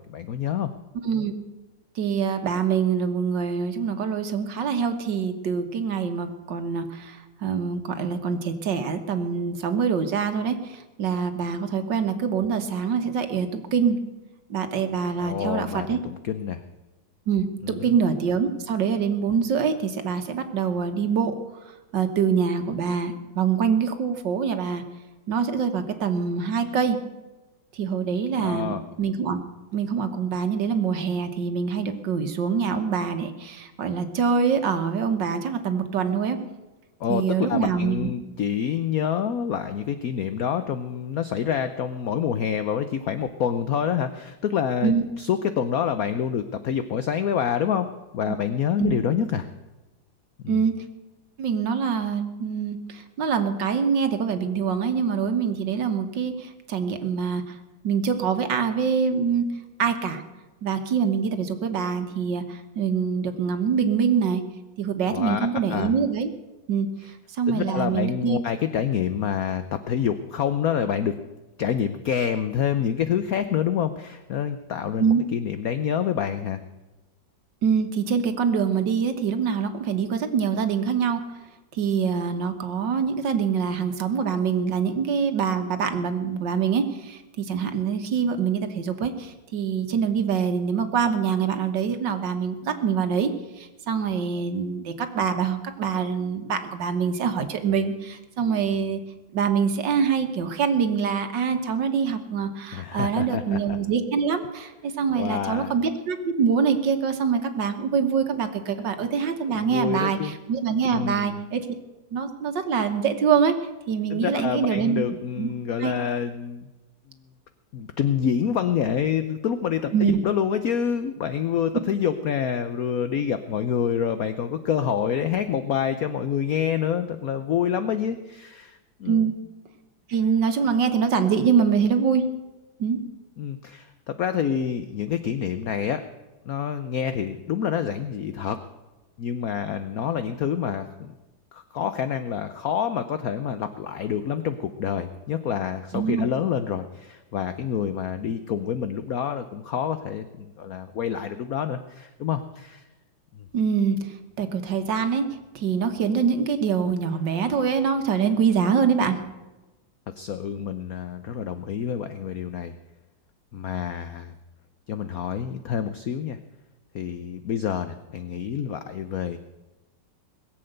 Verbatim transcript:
Bạn có nhớ hông? Ừm, thì, à, bà mình là một người nói chung là có lối sống khá là healthy từ cái ngày mà còn, ờ, ờm, gọi là, còn trẻ trẻ, tầm sáu mươi đổ ra thôi đấy, là bà có thói quen là cứ bốn giờ sáng là sẽ dậy, ờ, tụng kinh. Bà tại vì bà là theo Ồ, đạo Phật bà ấy. tụng kinh nè. Ừm, tụng Ừm kinh hứm. nửa tiếng, sau đấy là đến bốn rưỡi thì sẽ bà sẽ bắt đầu, ờ, đi bộ, ờ, từ nhà của bà vòng quanh cái khu phố nhà bà, nó sẽ rơi vào cái tầm hai cây. Thì hồi đấy là Ờ. mình không ở mình không ở cùng bà nhưng đấy là mùa hè thì mình hay được gửi xuống nhà ông bà để, gọi là, chơi ấy, ở với ông bà chắc là tầm một tuần thôi á. Ồ, Thì, tức ờ, lúc là nào mình bạn chỉ nhớ lại những cái kỷ niệm đó trong nó xảy ra trong mỗi mùa hè và nó chỉ khoảng một tuần thôi đó hả? Tức là Ừm. suốt cái tuần đó là bạn luôn được tập thể dục mỗi sáng với bà, đúng hông? Và bạn nhớ cái điều đó nhất à? Ừm. Ừm, mình nó là, ừm, nó là một cái nghe thì có vẻ bình thường ấy, nhưng mà đối với mình thì đấy là một cái trải nghiệm mà mình chưa có với ai với, ưm, ai cả. Và khi mà mình đi tập thể dục với bà thì, à, mình được ngắm bình minh này, thì hồi bé thì mình không có để ý mấy Wow! cái đấy. Ừm, xong Tính rồi ra là là mình được bạn đi ngoài cái trải nghiệm mà tập thể dục không đó là bạn được trải nghiệm kèm thêm những cái thứ khác nữa, đúng hông? Nó tạo nên một cái kỷ Ừm. niệm đáng nhớ với bạn hả? Ừm, thì trên cái con đường mà đi ấy thì lúc nào nó cũng phải đi qua rất nhiều gia đình khác nhau. Thì, ờ, nó có những cái gia đình là hàng xóm của bà mình, là những cái bà bà bạn bà của bà mình ấy. Thì chẳng hạn như khi bọn mình đi tập thể dục ấy, thì trên đường đi về thì nếu mà qua một nhà người bạn nào đấy lúc nào bà mình cũng dắt mình vào đấy. Xong rồi để các bà bà các bà bạn của bà mình sẽ hỏi chuyện mình, xong rồi bà mình sẽ hay, kiểu, khen mình là "A, cháu nó đi học, ờ, ờ, nó được nhiều giấy khen lắm." Thế xong rồi là cháu nó Wow! còn biết hát, biết múa này kia cơ, xong rồi các bà cũng vui vui, các bà cười cười, các bảo: "Ơ, thế hát cho bà nghe à Vui đó bài, chứ. múa cho bà nghe à bài." Ừm. Thế thì nó nó rất là dễ thương ấy, thì mình Tính nghĩ ra lại những là cái điều đấy bạn được, ừm, gọi hay. là, ừm, trình diễn văn nghệ từ lúc mà đi tập thể dục đó Ừm. luôn á chứ. Bạn vừa tập thể dục nè, vừa đi gặp mọi người, rồi bạn còn có cơ hội để hát một bài cho mọi người nghe nữa, thật là vui lắm á chứ. Ừm. Ừm, thì nói chung là nghe thì nó giản dị nhưng mà mình thấy nó vui. Ừm. Ừm, thật ra thì những cái kỷ niệm này á, nó nghe thì đúng là nó giản dị thật, nhưng mà nó là những thứ mà kh có khả năng là khó mà có thể mà lặp lại được lắm trong cuộc đời, nhất là sau Đúng khi đã rồi. lớn lên rồi. Và cái người mà đi cùng với mình lúc đó là cũng khó có thể, ừm, gọi là, quay lại được lúc đó nữa, đúng hông? Ừm. Ừm, tại, kiểu, thời gian ấy, thì nó khiến cho những cái điều nhỏ bé thôi ấy, nó trở nên quý giá hơn ấy bạn. Thật sự mình, à, rất là đồng ý với bạn về điều này. Mà cho mình hỏi thêm một xíu nha, thì bây giờ nè, bạn nghĩ lại về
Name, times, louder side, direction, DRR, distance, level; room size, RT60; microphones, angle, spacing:
voice 1, 0.1-0.7 15.2-16.6 17.6-17.9 28.3-28.8 37.0-49.5 50.4-50.6 65.1-65.9 67.5-71.1 71.6-76.6 102.7-103.8 105.1-105.7 109.5-110.3 110.9-111.4 114.1-116.7 117.7-129.3 133.4-136.0 136.5-138.6 139.2-141.1 141.5-152.8 153.4-153.5 160.2-162.7 163.5-164.3 164.9-166.4 166.9-169.4, left 8 dB, 60° left, 10 dB, 1.0 m, -27 dB
voice 2, 2.0-14.0 14.5-16.0 17.3-21.3 21.9-24.8 25.3-27.0 27.7-29.4 29.7-36.4 37.1-38.1 44.8-45.0 48.3-48.4 48.8-49.0 50.5-50.7 51.4-57.6 57.8-59.5 59.8-60.2 60.6-64.4 64.8-66.3 66.7-66.9 67.4-68.4 75.0-75.2 77.6-81.2 81.7-93.3 93.6-99.0 99.3-111.6 112.1-113.5 113.9-115.0 115.4-115.5 115.8-115.9 119.9-120.2 129.1-129.3 130.1-132.2 132.8-133.0 145.9-146.3 153.5-155.3 155.6-159.2, right 6 dB, 65° right, 7 dB, 1.9 m, -24 dB
21.0 x 7.8 x 7.9 m, 1.1 s
omnidirectional pair, 2.1 m